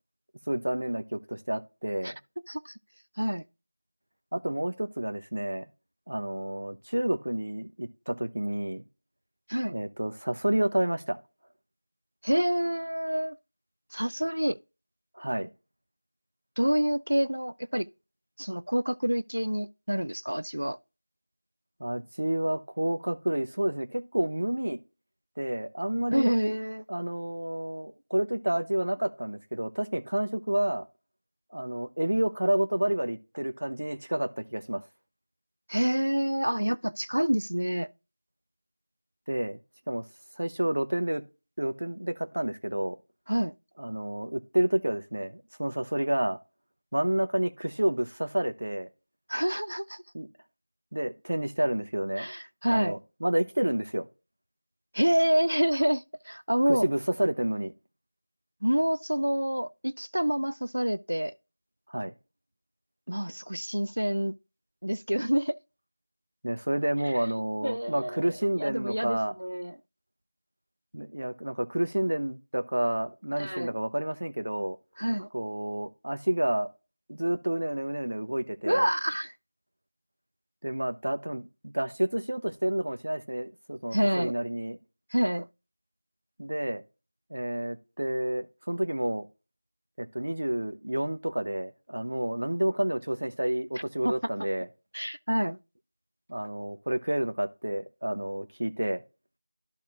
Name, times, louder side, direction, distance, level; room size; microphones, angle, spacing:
voice 1, 0.5-2.2 4.3-5.7 6.1-8.8 9.7-11.2 15.1-15.5 21.8-24.8 25.4-26.5 26.9-30.9 31.5-34.8 39.3-39.6 39.9-40.1 40.4-41.2 41.6-43.0 43.8-46.4 46.9-48.9 50.1-50.3 50.9-52.3 52.7-54.1 56.6-57.7 61.9-62.1 66.4-69.3 70.9-74.8 75.3-76.7 77.1-78.9 80.6-84.8 86.4-86.8 87.3-89.3 90.0-94.7 96.3-99.0, right 1 dB, 65° right, 0.8 m, -29 dB
voice 2, 12.2-13.4 13.9-14.6 16.6-17.9 18.4-20.8 26.1-26.8 35.7-37.9 43.3-43.5 49.3-50.0 52.2-53.0 54.9-56.9 58.6-61.3 63.1-64.3 64.8-65.6 67.0-67.2 67.6-68.3 68.6-69.7 73.4-73.7 75.0-75.3 78.7-79.3 83.9-84.3 85.1-85.5 94.0-94.1 94.9-95.6, equal, 80° right, 0.4 m, -27 dB
13.5 x 4.6 x 2.4 m
figure-of-eight pair, 175°, 0 cm